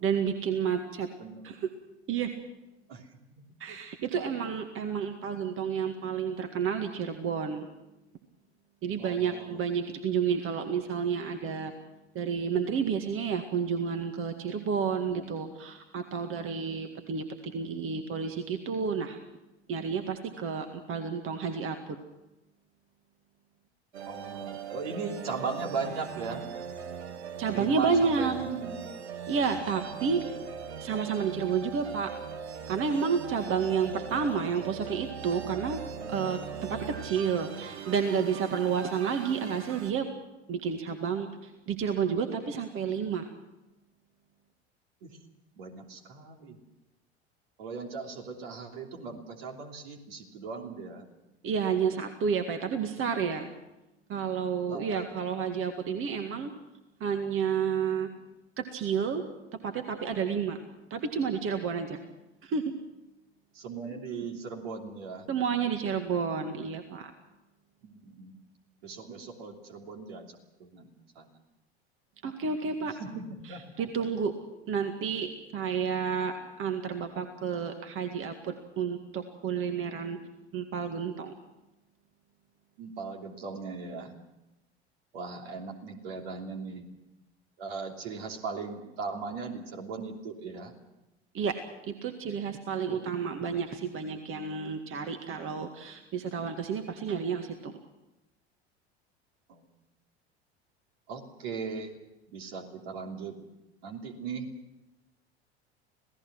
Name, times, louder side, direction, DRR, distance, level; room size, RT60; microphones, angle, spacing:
voice 1, 0.0-1.1 1.4-1.7 2.1-2.3 3.6-7.7 8.8-11.7 12.1-19.2 19.7-22.0 27.4-28.4 29.3-30.2 30.8-32.1 32.7-35.8 36.1-36.4 36.7-40.1 40.5-43.2 51.4-53.5 54.1-56.5 57.0-58.1 58.6-59.2 59.6-60.6 60.9-62.0 62.4-62.7 65.3-67.1 72.2-72.9 73.4-74.3 74.7-80.2 80.5-81.3 91.3-91.6 91.9-97.7, right 6 dB, 40° right, 6 dB, 1.9 m, -30 dB
voice 2, 1.2-1.5 2.9-3.0 3.7-3.8 9.0-9.6 15.1-15.4 24.1-26.4 27.5-28.7 29.6-29.7 45.0-45.2 45.6-46.6 47.6-51.1 54.7-55.1 63.5-65.3 67.8-68.4 68.8-70.3 70.6-70.9 71.1-71.3 73.0-73.9 82.8-84.1 85.1-86.8 87.6-90.7 92.8-93.0 99.5-99.6 101.1-102.0 102.3-103.3 103.8-104.5, right 5 dB, 65° right, 2 dB, 3.2 m, -38 dB
sound 1, 23.9-39.9, right 7 dB, 80° right, 1.2 m, -40 dB
27.0 x 17.0 x 6.2 m, 0.96 s
figure-of-eight pair, 75°, 33 cm